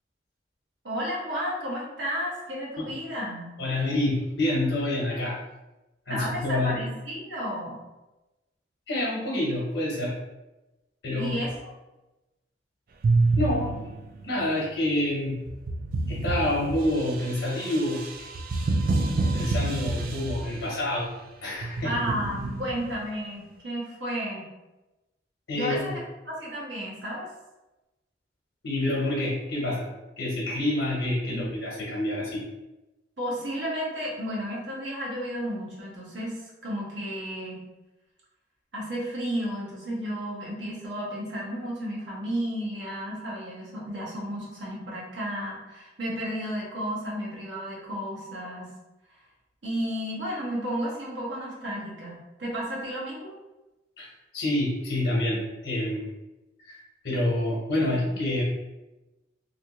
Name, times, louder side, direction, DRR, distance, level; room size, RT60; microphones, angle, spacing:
voice 1, 0.8-3.5 6.1-7.8 11.1-11.7 21.8-24.5 25.5-26.0 26.2-27.3 31.3-31.4 33.2-37.6 38.7-48.7 49.6-53.3 57.8-58.0, equal, 80° right, -5 dB, 1.1 m, -33 dB
voice 2, 3.6-5.4 6.1-6.8 8.9-10.1 11.0-11.4 13.4-13.9 14.2-15.4 16.1-18.0 19.3-21.1 21.4-22.1 25.5-26.0 28.6-29.9 30.2-32.4 54.0-54.1 54.3-56.1 56.7-58.4, left 1 dB, 80° left, -4 dB, 0.9 m, -27 dB
sound 1, 13.0-14.2 15.5-20.8 21.6-22.9, right 3 dB, 50° right, 0.3 m, -28 dB
3.1 x 2.7 x 2.9 m, 1.0 s
head